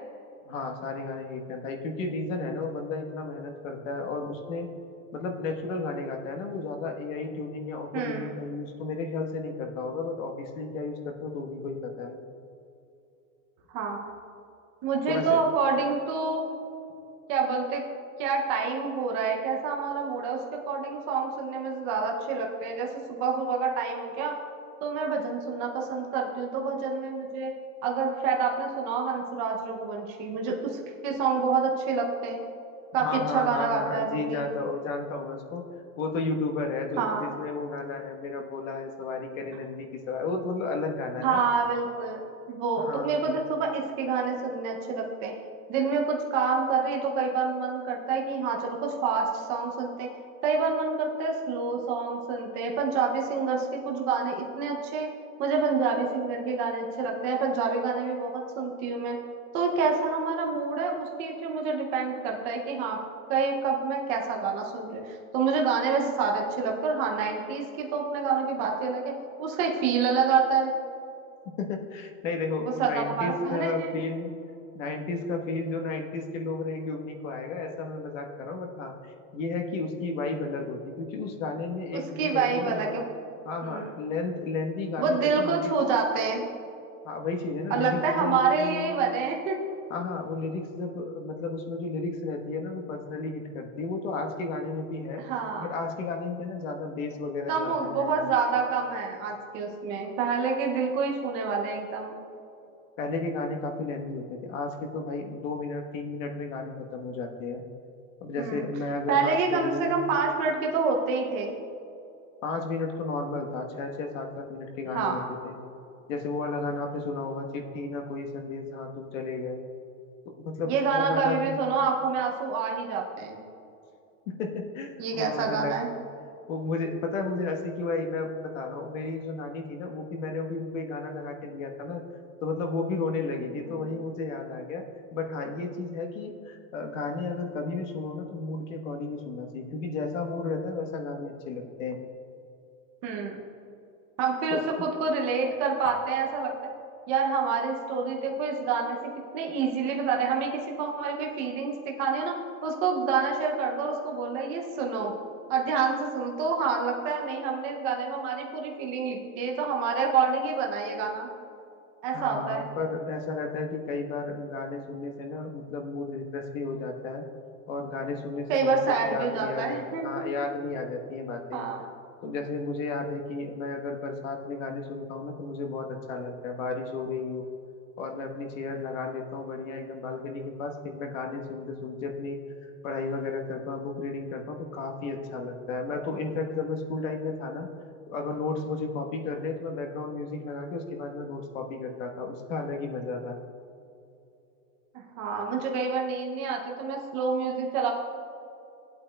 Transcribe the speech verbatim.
हाँ, सारी गाने हिट करता है क्योंकि रीजन है ना, वो बंदा इतना मेहनत करता है और उसने मतलब नेचुरल गाने गाता है ना, वो ज्यादा एआई ट्यूनिंग या ऑटो ट्यूनिंग का हम्म। यूज तो मेरे ख्याल से नहीं करता होगा, बट ऑब्वियसली क्या यूज करते हो तो उन्हीं को ही पता है। हाँ, तो मुझे तो वैसे अकॉर्डिंग टू क्या बोलते, क्या टाइम हो रहा है, कैसा हमारा मूड है, उसके अकॉर्डिंग सॉन्ग सुनने में ज्यादा अच्छे लगते हैं। जैसे सुबह सुबह का टाइम हो गया तो मैं भजन सुनना पसंद करती हूँ। तो भजन में मुझे, अगर शायद आपने सुना हो हंसराज रघुवंशी, मुझे उसके सॉन्ग बहुत अच्छे लगते हैं। काफी हाँ अच्छा हाँ हाँ गाना हाँ गाता हाँ है वो जी, भी। जानता हूँ जानता हूँ मैं उसको। वो तो यूट्यूबर है जो, हाँ जिसमें वो गाना है, मेरा भोला है सवारी करे नंदी की सवारी, वो तो मतलब अलग गाना है। हाँ बिल्कुल। वो तो मेरे को हाँ। तो सुबह इसके गाने सुनने अच्छे लगते हैं। दिन में कुछ काम कर रही तो कई बार मन करता है कि हाँ चलो कुछ फास्ट सॉन्ग सुनते हैं। कई बार मन करता है स्लो सॉन्ग सुनते हैं। पंजाबी सिंगर्स के कुछ गाने इतने अच्छे, मुझे पंजाबी सिंगर के गाने अच्छे लगते हैं। पंजाबी गाने भी बहुत सुनती हूँ मैं। तो कैसा हमारा मूड है उस चीज पे मुझे डिपेंड करता है कि हाँ कई कब मैं कैसा गाना सुन रही हूँ। तो मुझे गाने वैसे सारे अच्छे लगते हैं। और हाँ, नाइनटीज की तो अपने गानों की बात ही अलग है। उसका एक फील अलग आता है। नहीं देखो, वो वो सदाबहार नाइन्टीज गाने का हैं। फील, नाइन्टीज का फील जो नाइन्टीज के लोग रहेंगे उन्हीं को आएगा, ऐसा मैं मजाक कर रहा हूँ, बट हाँ ये है कि उसकी वाइब अलग होती है क्योंकि उस गाने में एक मैं उसकी कहूंगा वाइब ना। अलग है। हाँ हाँ, हम्म। लेंथ लेंथी वो गाने दिल रहते हैं को छू लिरिक्स। जाते हैं। हाँ वही चीज है ना, और लगता लिरिक्स है जब हमारे लिए ही उसमें, बने हैं। हाँ हाँ वो लिरिक्स जब, मतलब उसमें जो लिरिक्स रहती है ना वो पर्सनली हिट करती है, वो तो आज के गाने में भी है। बट हाँ, आज के गाने में ना ज्यादा बेस वगैरह कम, ज्यादा है। बहुत ज्यादा कम है आज के उसमें। पहले के दिल को ही छूने वाले हैं एकदम। पहले के गाने काफी लेंथी होते थे, आज के तो भाई दो मिनट तीन मिनट में गाने खत्म हो जाते हैं। अब जैसे हम्म। मैं अगर पहले बात के कम से कम करूँ, पांच मिनट के तो होते ही थे। पाँच मिनट तो नॉर्मल था, छह छह सात सात मिनट के गाने हाँ। होते थे। जैसे वो वाला गाना आपने सुना होगा, चिट्ठी ना कोई संदेश हाँ तुम चले गए, तो मतलब ये वो गाना गाना कभी भी तो सुनो आंखों में आंसू आ ही जाते हैं। ये वो कैसा मुझे गाना लग, है। वो मुझे पता है मुझे हंसी क्यों आई, मैं बता रहा हूँ। मेरी जो नानी थी ना, वो भी, मैंने भी उनको ये गाना लगा के दिया था ना, तो मतलब वो भी रोने लगी थी, तो वही मुझे याद आ गया। बट हाँ ये चीज है कि अ, गाने अगर कभी भी सुनो ना तो मूड के अकॉर्डिंग ही सुनना चाहिए, क्योंकि जैसा मूड रहता है वैसा गाने अच्छे लगते हैं। हम्म। हम फिर तो उससे खुद को रिलेट कर पाते हैं। ऐसा लगता है यार हमारी स्टोरी देखो इस गाने से कितने इजीली बता रहे हैं। हमें किसी को हमारी कोई फीलिंग्स दिखानी हो ना, उसको गाना शेयर कर दो और उसको बोल रहा है ये सुनो और ध्यान से सुनो, तो हाँ लगता है नहीं हमने इस गाने में हमारी पूरी फीलिंग लिख दी है, तो हमारे अकॉर्डिंग ही बना ये गाना। ऐसा होता हाँ, है। पर ऐसा रहता है कि कई बार गाने सुनने से ना मतलब मूड रिफ्रेश भी हो जाता है, और गाने सुनने से कई बार बहुत कुछ सैड भी हो याद भी आ जाता जाता है। है। हाँ, याद भी आ जाती है बातें। हाँ। तो जैसे मुझे याद है कि मैं अगर बरसात में गाने सुनता हूँ ना तो मुझे बहुत अच्छा लगता है, बारिश हो रही हो और मैं अपनी चेयर लगा लेता हूँ बढ़िया एकदम बालकनी के पास, फिर मैं गाने सुनते सुनते अपनी पढ़ाई वगैरह करता हूँ, बुक रीडिंग करता हूँ, तो काफी अच्छा लगता है। मैं तो इनफैक्ट जब मैं स्कूल टाइम में था ना, तो अगर नोट्स मुझे कॉपी करने हैं, तो मैं बैकग्राउंड म्यूजिक लगा के उसके बाद मैं नोट्स कॉपी करता था, उसका अलग ही मजा था। हाँ, मुझे कई बार नींद नहीं आती तो मैं स्लो म्यूजिक चला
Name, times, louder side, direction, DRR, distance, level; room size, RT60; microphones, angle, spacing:
voice 1, 0.4-4.7 5.1-12.2 15.1-15.4 33.0-35.7 36.0-41.4 42.8-43.3 71.6-74.3 74.7-78.9 79.3-82.9 83.4-85.7 87.0-89.0 89.9-95.2 95.6-98.2 103.0-107.6 108.2-109.9 112.4-115.6 116.1-119.6 120.3-121.6 124.3-125.8 126.5-132.0 132.4-134.8 135.1-142.0 144.5-144.6 162.1-167.2 167.7-171.7 172.2-177.5 178.0-182.4 182.8-187.7 188.1-193.4, left 3 dB, 60° left, 4 dB, 1.2 m, -33 dB
voice 2, 7.9-8.3 13.7-14.1 14.8-16.5 17.3-17.8 18.2-24.4 24.8-27.5 27.8-32.4 32.9-34.5 37.0-37.3 41.2-42.2 42.5-45.3 45.7-50.1 50.4-55.1 55.4-59.2 59.5-63.0 63.3-69.1 69.4-70.7 72.6-74.0 81.9-83.0 83.6-83.9 85.0-86.4 87.7-89.6 95.2-95.7 97.5-102.2 108.4-108.7 109.1-111.5 114.9-115.2 120.6-123.4 125.0-125.9 133.6-133.8 143.0-143.4 144.2-146.5 147.1-149.0 149.3-152.4 152.6-155.1 155.5-161.3 162.0-162.7 168.5-170.3 171.5-171.8 194.9-197.9, right 5 dB, 20° right, 0 dB, 0.5 m, -27 dB
16.0 x 8.4 x 2.2 m, 2.7 s
supercardioid pair, 170°, 43 cm